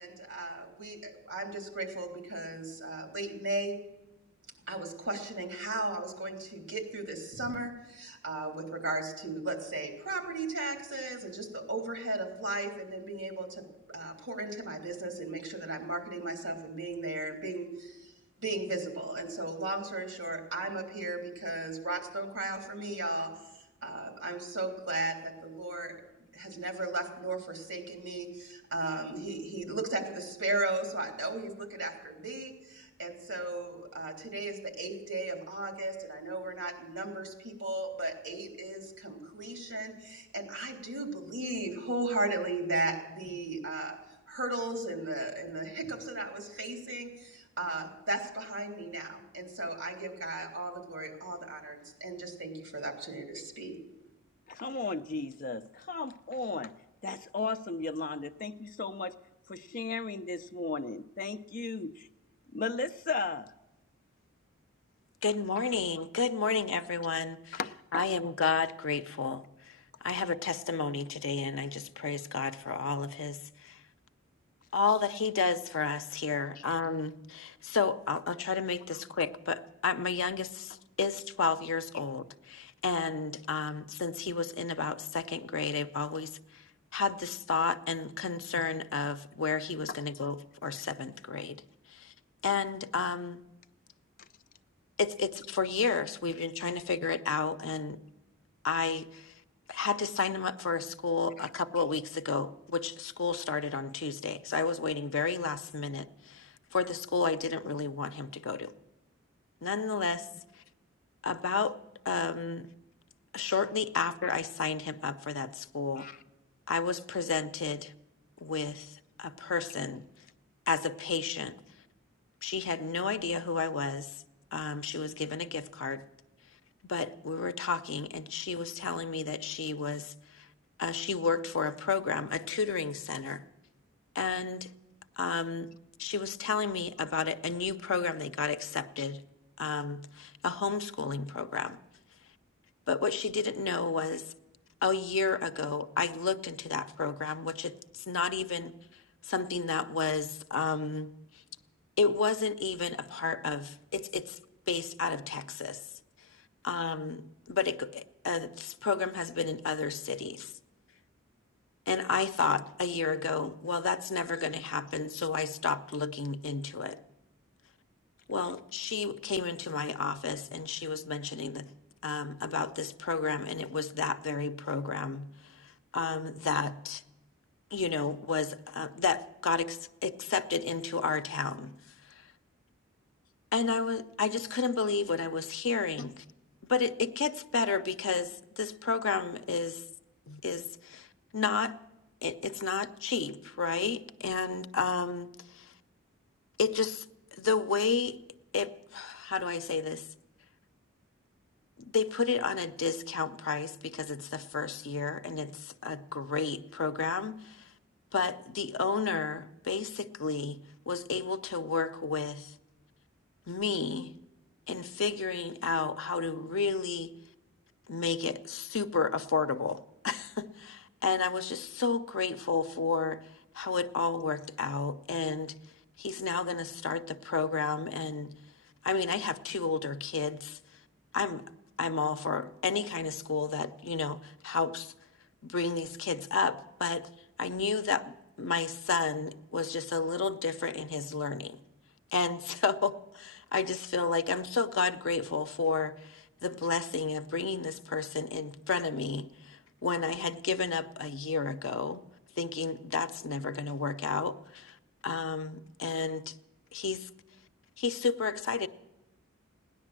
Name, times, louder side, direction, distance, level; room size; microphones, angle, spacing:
voice 1, 0.0-3.8 4.7-18.1 18.4-23.3 23.8-26.0 26.3-44.0 44.3-53.8, right 2 dB, 60° right, 3.4 m, -36 dB
voice 2, 54.5-56.7 57.0-59.1 59.5-62.1 62.5-63.5 67.5-68.0 89.9-90.0 116.0-116.2, left 4 dB, 45° left, 0.5 m, -35 dB
voice 3, 65.2-67.6 67.9-69.8 70.0-73.8 74.7-86.4 86.9-91.6 91.9-92.1 92.4-93.4 95.0-98.0 98.6-99.3 99.7-108.7 109.6-110.3 111.2-111.8 112.0-112.7 113.3-116.1 116.7-117.9 118.4-120.0 120.7-121.6 122.4-124.1 124.5-126.0 126.8-130.5 130.8-133.4 134.1-134.7 135.2-135.7 136.0-139.2 139.6-141.8 142.9-144.2 144.8-148.7 149.3-151.1 152.0-154.4 154.7-155.8 156.6-160.5 161.9-167.0 168.3-171.7 172.0-175.3 175.9-177.0 177.7-181.7 183.5-186.2 186.7-189.8 190.3-191.1 191.3-191.8 192.2-195.7 196.6-197.1 197.3-198.2 198.5-200.1 201.8-207.6 208.1-212.5 213.5-214.1 214.7-217.1 217.9-223.2 223.5-225.5 226.0-228.4 228.8-230.6 231.1-231.4 231.8-234.9 235.4-237.1 237.4-241.6 242.1-252.0 252.4-254.8 255.0-256.3 256.7-257.1 257.8-258.7, left 5 dB, 85° left, 0.6 m, -31 dB
17.5 x 10.5 x 7.4 m
head